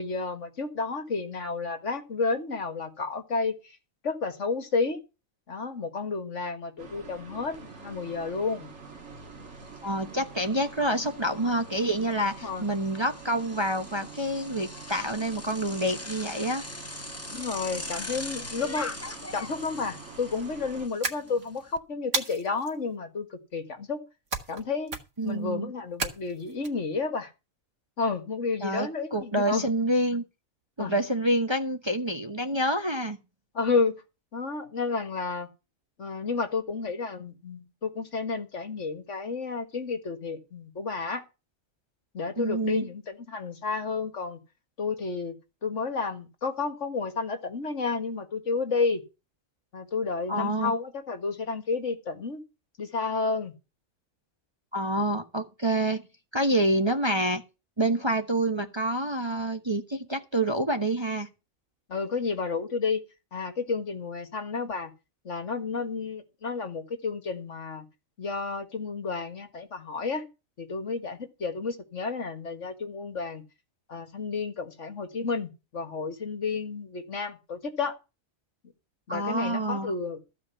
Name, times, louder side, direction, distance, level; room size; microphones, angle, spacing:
voice 1, 0.0-3.8 4.0-5.0 5.5-8.7 12.4-12.7 17.3-18.9 19.3-24.0 24.5-24.9 25.2-27.3 28.0-29.7 30.8-31.0 33.5-33.9 34.3-35.5 36.0-41.2 42.1-44.4 44.8-45.4 45.6-49.0 49.7-52.4 52.8-53.5 61.9-63.0 63.3-64.9 65.2-67.9 68.2-70.2 70.6-73.4 73.9-78.0 79.1-80.2, left 4 dB, 65° left, 2.1 m, -31 dB
sound 1, 6.8-20.9, right 4 dB, 60° right, 1.9 m, -46 dB
Bicycle, 7.5-7.6 8.0-21.8, left 2 dB, 15° left, 0.6 m, -42 dB
voice 2, 9.8-16.6 25.2-25.7 28.6-30.2 30.8-33.2 42.4-42.9 50.3-50.7 54.7-56.0 56.3-57.4 57.8-61.3 79.1-79.9, right 1 dB, 20° right, 1.0 m, -27 dB
sound 2, 21.0-21.6 22.1-22.7 24.3-24.6 24.9-25.3 26.0-26.7, right 4 dB, 85° right, 2.2 m, -32 dB
14.0 x 5.2 x 8.2 m
omnidirectional pair, 1.4 m